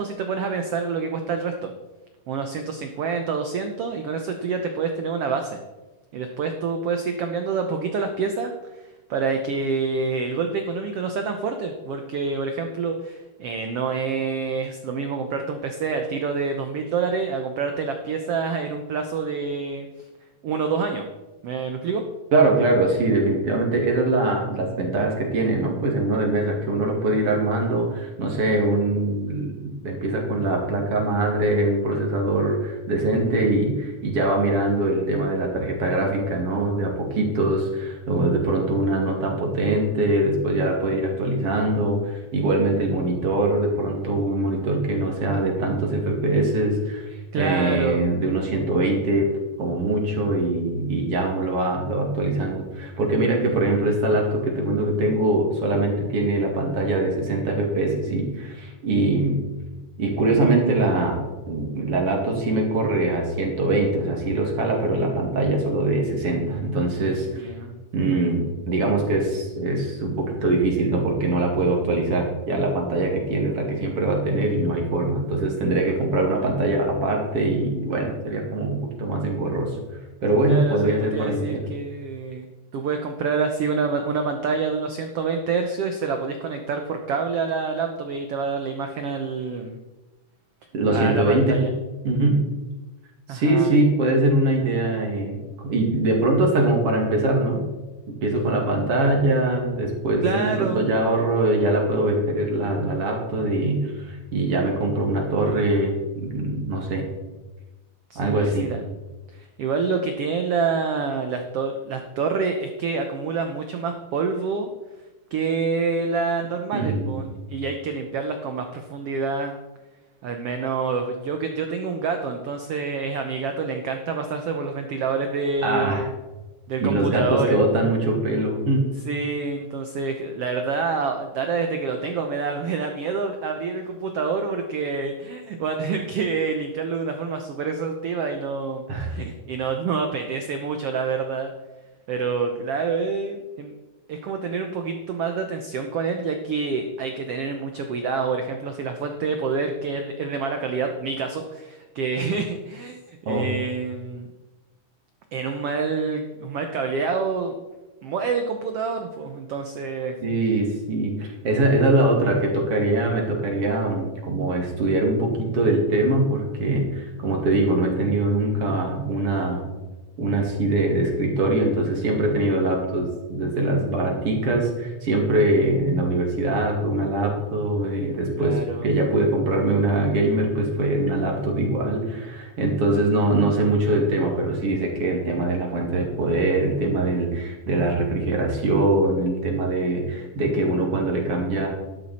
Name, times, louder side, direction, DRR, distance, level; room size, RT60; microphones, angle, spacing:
voice 1, 0.0-1.7 2.3-5.6 6.1-19.9 20.4-21.0 21.4-22.0 47.3-48.1 67.3-67.8 80.5-82.5 82.7-89.8 90.9-91.7 93.3-93.9 100.2-100.8 108.1-108.9 109.3-114.7 115.3-119.6 120.2-126.1 126.7-127.6 129.1-141.5 142.1-143.7 144.1-154.3 155.3-157.5 158.0-160.1 178.4-178.9, right 5 dB, 80° right, 5 dB, 1.3 m, -27 dB
voice 2, 22.3-47.1 47.3-49.3 49.6-59.4 60.0-61.2 61.5-67.5 67.9-79.7 80.2-81.6 90.7-91.6 92.0-92.4 93.3-97.6 98.1-107.1 108.2-108.7 116.7-117.2 125.6-126.1 126.8-128.8 138.9-139.1 153.3-153.5 160.2-169.6 170.2-191.7, right 2 dB, 45° right, 1 dB, 2.9 m, -22 dB
12.5 x 11.5 x 4.3 m, 1.1 s
omnidirectional pair, 3.9 m